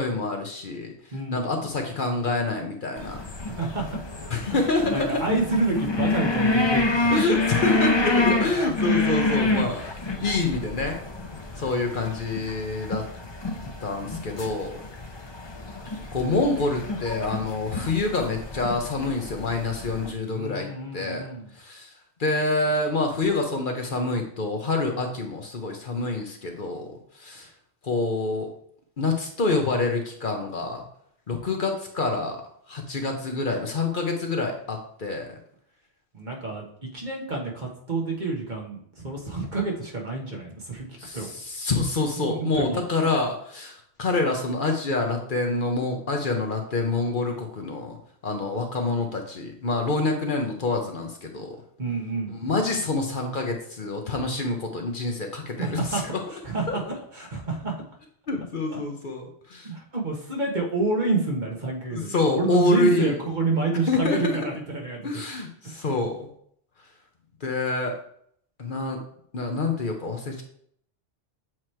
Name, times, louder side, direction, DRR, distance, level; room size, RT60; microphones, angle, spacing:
voice 1, 0.0-0.9 1.3-3.2 4.3-5.2 7.1-11.0 11.6-13.0 13.8-14.8 16.1-21.2 21.5-21.9 22.2-27.5 27.8-28.5 29.0-30.8 31.3-32.4 32.7-35.4 41.0-48.0 48.2-51.6 52.3-56.1 56.7-56.8 58.3-59.7 61.9-63.1 63.9-64.2 65.0-66.3 67.4-68.0 68.6-69.0 69.3-70.4, left 3 dB, 50° left, 3 dB, 1.0 m, -27 dB
voice 2, 1.1-1.5 3.6-3.8 4.9-7.2 20.3-21.5 36.1-41.3 42.3-42.8 51.8-52.3 55.6-56.0 56.4-57.7 58.7-58.8 59.6-65.2 65.6-65.8, right 3 dB, 45° right, 0 dB, 1.4 m, -28 dB
Penguin Calls & Noises, 3.0-20.1, left 2 dB, 30° left, 0.6 m, -28 dB
7.8 x 3.1 x 4.4 m, 0.65 s
omnidirectional pair, 1.1 m